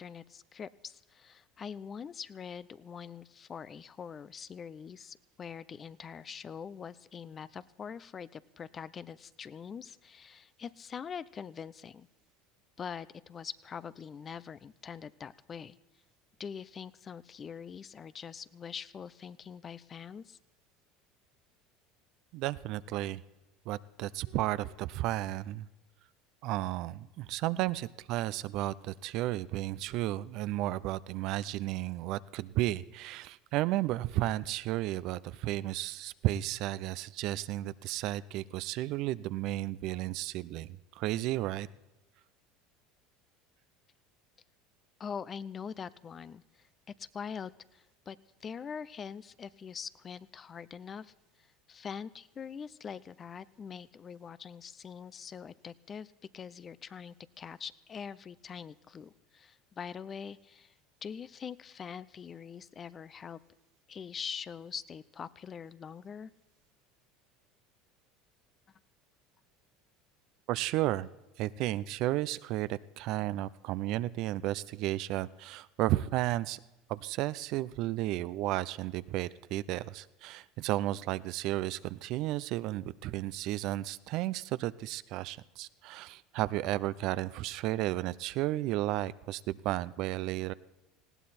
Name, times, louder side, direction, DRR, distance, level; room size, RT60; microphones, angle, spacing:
voice 1, 0.0-12.1 12.8-15.8 16.4-20.4 45.0-46.4 47.0-51.1 51.7-60.7 61.0-63.4 63.9-66.3, left 7 dB, 35° left, 17 dB, 0.7 m, -43 dB
voice 2, 22.3-23.2 23.7-25.7 26.4-41.7 70.5-71.1 71.4-76.6 76.9-90.5, right 15 dB, 60° right, 17 dB, 0.6 m, -33 dB
19.0 x 16.5 x 4.3 m, 0.98 s
hypercardioid pair, 80°, 0 cm